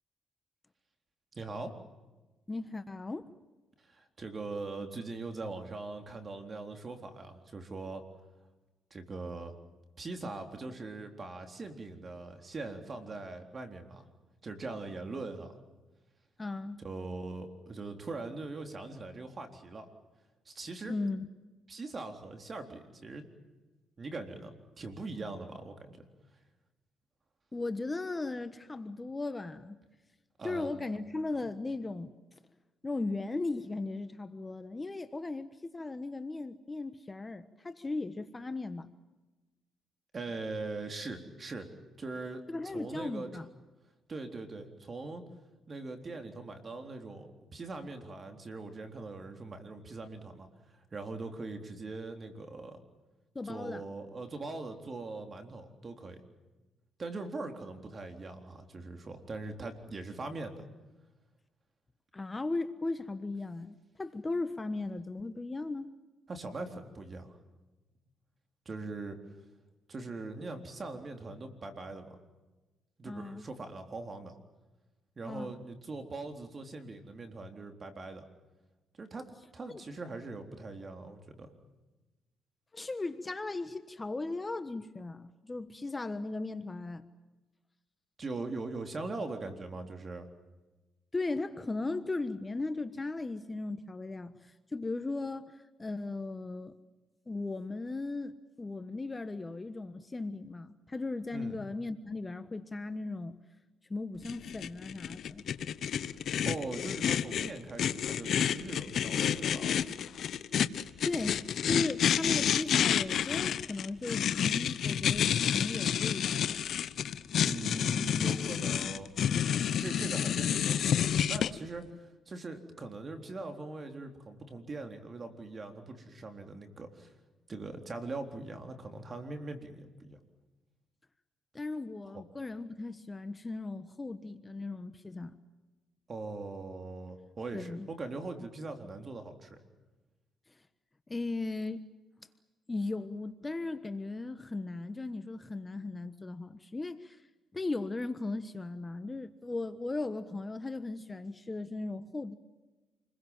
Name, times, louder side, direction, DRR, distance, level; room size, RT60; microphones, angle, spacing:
voice 1, 1.3-1.7 3.9-8.0 8.9-9.5 10.0-14.1 14.4-15.6 16.8-19.9 20.5-20.9 21.7-23.2 24.0-26.1 30.4-30.7 40.1-41.7 42.0-43.4 44.1-45.2 45.7-50.5 50.7-52.8 53.5-56.2 57.0-60.6 66.3-67.4 68.7-69.2 69.9-72.2 73.0-74.4 75.2-78.2 79.0-79.2 79.5-81.5 88.2-90.3 101.3-101.6 106.5-109.8 117.4-119.1 119.4-121.9 122.3-127.1 127.5-130.2 132.1-132.2 136.1-139.6, right 3 dB, 35° right, 6 dB, 3.8 m, -41 dB
voice 2, 2.5-3.3 16.4-16.8 20.9-21.3 27.5-29.8 30.4-32.1 32.8-38.9 42.5-43.5 53.3-53.8 62.1-66.0 73.0-73.5 75.2-75.5 79.7-79.8 82.7-87.1 91.1-96.7 97.3-103.4 103.9-105.5 111.0-116.6 119.8-120.3 131.5-135.4 137.5-137.9 141.1-141.9 142.7-147.2 147.5-152.4, left 3 dB, 20° left, 11 dB, 1.3 m, -37 dB
sound 1, 104.3-121.5, left 9 dB, 65° left, 0.9 m, -30 dB
28.5 x 21.5 x 7.4 m, 1.2 s
cardioid pair, 90°, 0 cm